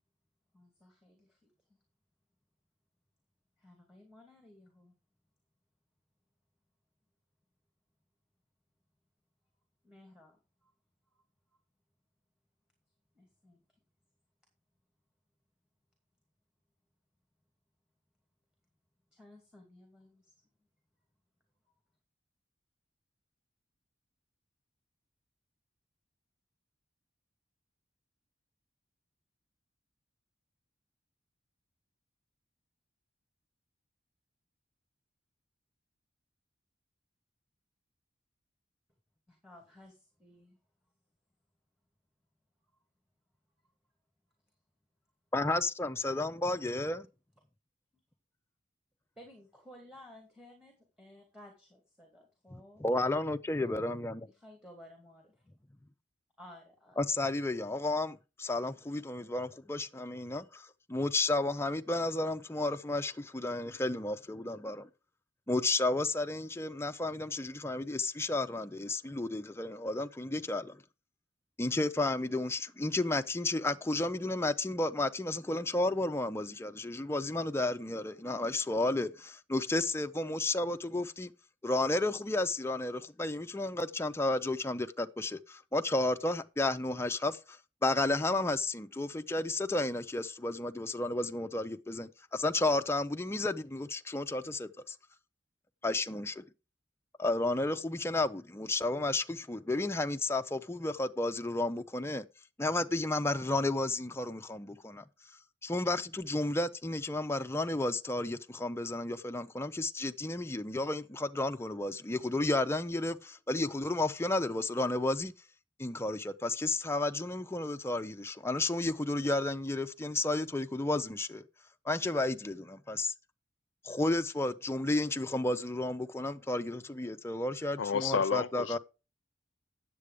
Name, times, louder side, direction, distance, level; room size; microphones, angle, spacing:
voice 1, 0.5-1.5 3.6-5.0 9.8-10.7 11.1-11.2 13.1-13.6 19.1-20.4 39.3-40.6 49.2-52.9 54.2-55.5 56.4-57.0, left 1 dB, 5° right, 2.4 m, -56 dB
voice 2, 45.3-47.1 52.5-54.3 57.0-64.9 65.5-70.8 71.6-81.3 81.6-95.0 95.8-96.4 97.2-102.3 102.6-105.0 105.6-115.3 115.8-121.4 121.8-123.1 123.8-128.8, left 2 dB, 15° left, 0.5 m, -32 dB
voice 3, 127.8-128.8, left 6 dB, 80° left, 0.5 m, -30 dB
9.7 x 7.6 x 4.9 m
head